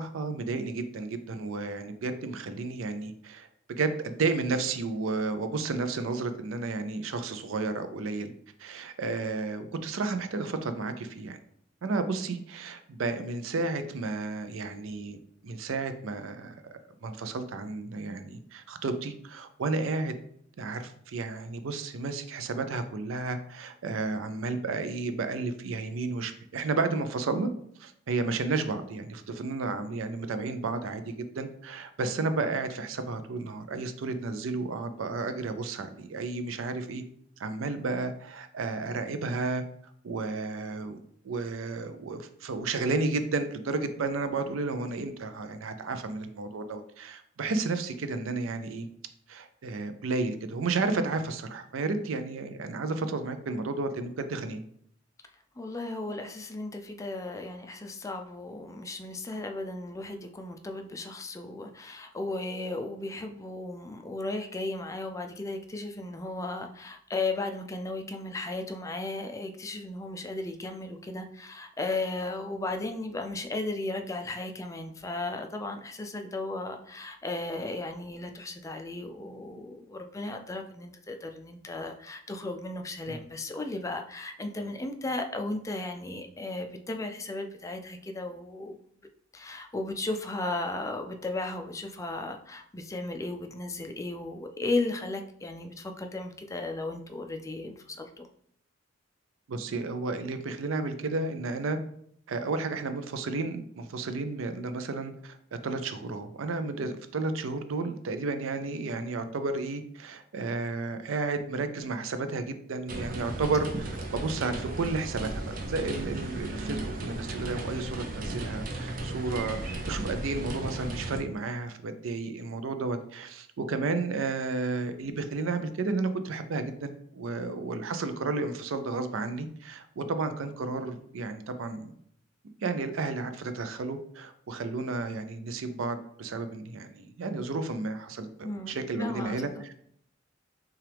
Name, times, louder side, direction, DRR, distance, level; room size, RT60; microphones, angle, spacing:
voice 1, 0.0-8.3 8.6-11.4 11.8-15.2 15.4-20.1 20.6-27.5 27.8-37.0 37.4-39.6 40.0-41.0 41.2-48.9 49.3-54.6 83.1-83.2 99.5-101.8 102.3-115.4 115.7-131.9 132.6-139.7, right 3 dB, 85° right, 9 dB, 0.5 m, -32 dB
voice 2, 55.6-88.8 89.3-98.3 138.4-139.4, left 2 dB, 15° left, 5 dB, 0.4 m, -35 dB
sound 1, 112.9-121.2, right 2 dB, 45° right, 0.6 m, -35 dB
5.7 x 2.4 x 3.4 m, 0.67 s
head